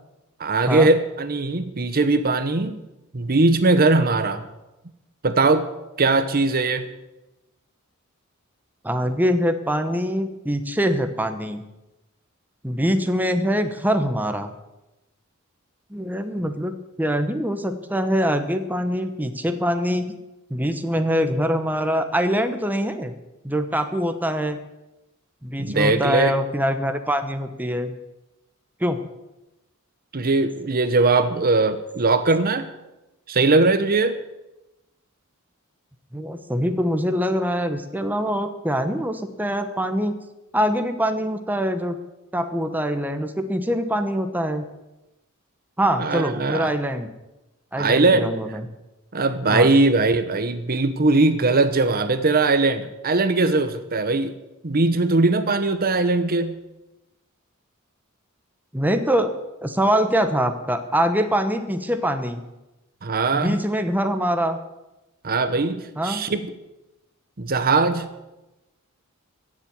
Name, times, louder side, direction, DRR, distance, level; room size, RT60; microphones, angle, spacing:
voice 1, 0.4-2.8 3.1-4.4 5.2-5.7 6.0-6.9 25.6-26.3 30.1-32.7 33.3-34.2 46.0-46.7 47.8-48.3 49.1-54.3 54.6-56.5 63.0-63.6 65.2-66.5 67.4-68.1, right 3 dB, 45° right, 11 dB, 0.9 m, -20 dB
voice 2, 8.8-11.6 12.6-14.5 15.9-20.1 20.5-23.1 23.4-24.6 25.4-27.9 28.8-29.0 36.1-40.2 40.5-42.0 42.3-44.7 45.8-47.1 47.7-48.6 49.5-49.7 58.7-59.3 59.6-62.4 63.3-64.6 66.0-66.2, equal, 10° right, 7 dB, 1.0 m, -24 dB
15.5 x 7.4 x 9.4 m, 0.98 s
head